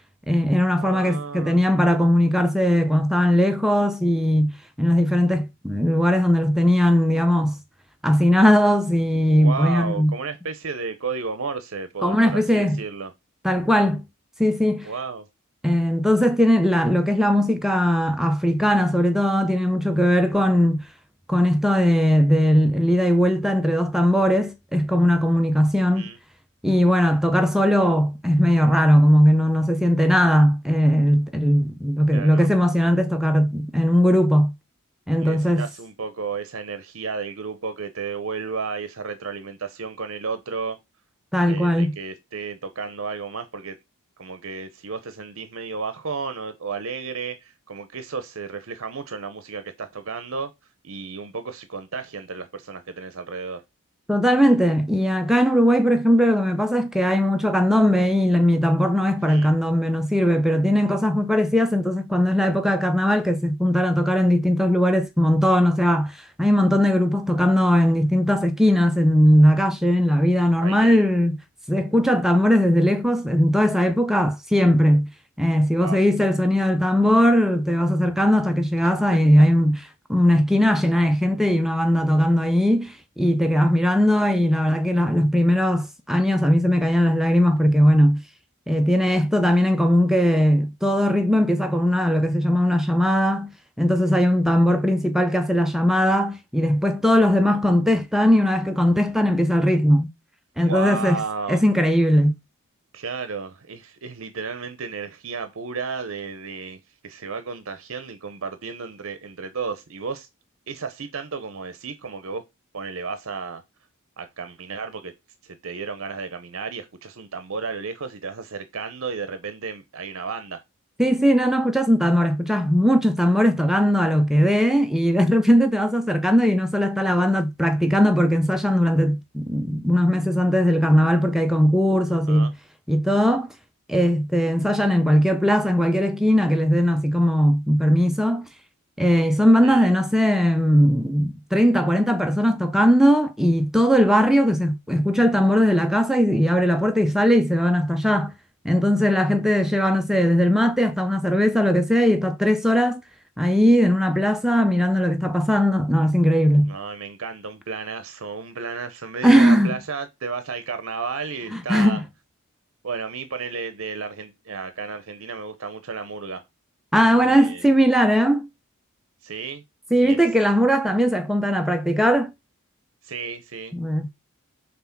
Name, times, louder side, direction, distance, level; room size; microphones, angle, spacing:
voice 1, 0.3-4.5 4.8-7.6 8.0-10.1 12.0-12.8 13.4-14.0 14.4-14.9 15.6-20.9 21.3-26.1 26.6-34.5 35.1-35.7 41.3-41.9 54.1-71.3 71.7-75.1 75.4-79.8 80.1-88.2 88.7-93.5 93.8-100.1 100.6-101.2 101.5-102.4 121.0-132.5 132.9-133.5 133.9-138.5 139.0-148.3 148.6-153.0 153.4-156.7 159.2-159.8 161.5-162.0 166.9-168.4 169.9-172.3 173.7-174.1, equal, ahead, 0.5 m, -19 dB
voice 2, 0.8-1.6 9.3-13.1 14.8-15.3 25.9-26.2 32.1-32.5 35.2-40.8 41.5-43.8 44.2-50.5 50.8-53.6 59.3-59.5 70.6-71.1 75.8-76.0 78.8-79.0 97.4-97.6 100.6-101.6 102.9-110.3 110.7-112.4 112.7-113.6 114.2-115.1 115.4-120.6 132.3-132.5 139.6-139.9 156.6-162.0 162.8-166.4 167.1-167.6 169.2-169.6 170.0-170.2 173.0-173.8, right 5 dB, 65° right, 0.7 m, -32 dB
6.0 x 4.0 x 5.7 m
head